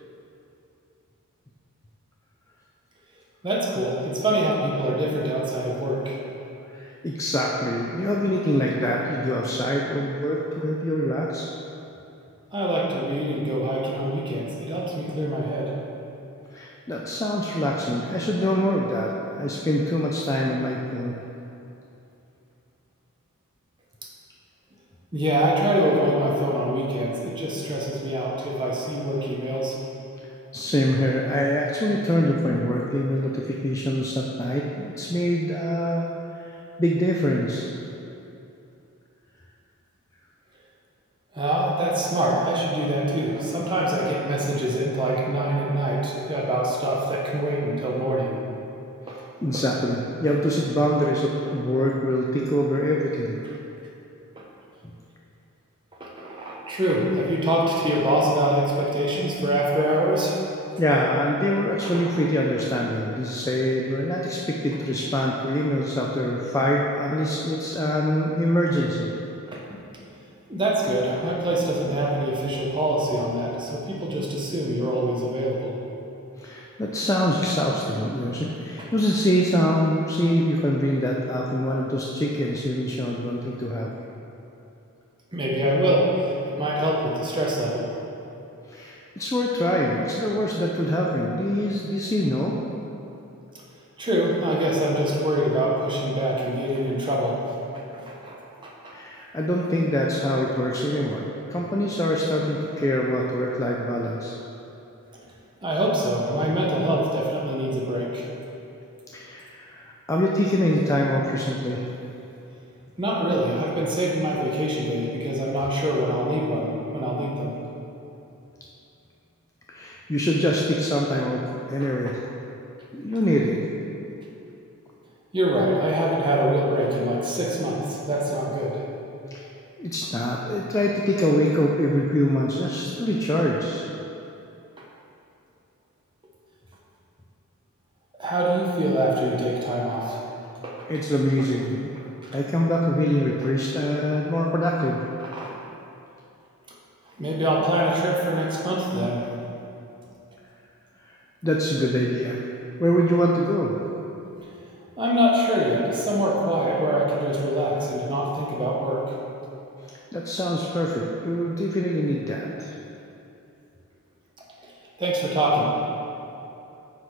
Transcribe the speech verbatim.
That's cool. It's funny how people are different outside of work. Exactly. Do you have anything like that you do outside of work to help you relax? I like to read and go hiking on weekends. It helps me clear my head. That sounds relaxing. I should do more of that. I spend too much time on my phone. Yeah, I try to avoid my phone on weekends. It just stresses me out if I see work emails. Same here. I actually turned off my work email notifications at night. It's made a big difference. Ah, that's smart. I should do that too. Sometimes I get messages at like nine at night about stuff that can wait until morning. Exactly. You have to set boundaries of work will take over everything. True. Have you talked to your boss about expectations for after hours? Yeah, and they were actually pretty understanding. They said we're not expected to respond to emails after five unless it's an emergency. That's good. My place doesn't have any official policy on that, so people just assume you're always available. That sounds exhausting. You know. You should see some, see if you can bring that up in one of those chickens you mentioned wanting to have. Maybe I will. It might help with the stress level. It's worth trying. It's the worst that could happen. This, this you know. True. I guess I'm just worried about pushing back and getting in trouble. I don't think that's how it works anymore. Companies are starting to care about work-life balance. I hope so. My mental health definitely needs a break. Have you taken any time off recently? Not really. I've been saving my vacation days because I'm not sure when I'll need one, when I'll need them. You should just take some time off anyway. You need it. You're right. I haven't had a real break in like six months. That's not good. It's not. I try to take a week off every few months just to recharge. How do you feel after you take time off? It's amazing. I come back feeling refreshed and more productive. Maybe I'll plan a trip for next month then. That's a good idea. Where would you want to go? I'm not sure yet. Somewhere quiet where I can just relax and not think about work. That sounds perfect. We will definitely need that. Thanks for talking.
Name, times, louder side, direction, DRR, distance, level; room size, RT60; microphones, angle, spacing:
voice 1, 3.4-6.2 12.5-15.8 25.1-29.8 41.3-48.4 49.1-49.2 56.0-60.4 69.5-69.8 70.5-75.8 85.3-87.9 94.0-97.5 97.9-98.7 105.6-108.3 113.0-117.5 125.3-128.8 138.2-140.2 140.6-140.7 142.2-142.4 145.3-145.5 147.1-149.3 154.4-154.5 155.0-159.2 164.6-164.7 165.0-165.6, right 1 dB, 20° right, -3 dB, 1.0 m, -24 dB
voice 2, 6.7-11.5 16.5-21.1 30.5-36.1 36.4-37.7 49.4-53.4 60.8-69.1 76.4-83.9 88.7-92.5 98.9-104.4 109.1-111.8 119.7-121.4 121.7-122.2 122.9-123.6 129.3-129.5 129.8-133.8 140.9-141.9 142.3-145.0 151.1-151.2 151.4-152.4 152.8-153.8 160.1-162.7, equal, 15° left, -2 dB, 0.4 m, -24 dB
9.5 x 4.3 x 4.6 m, 2.8 s
head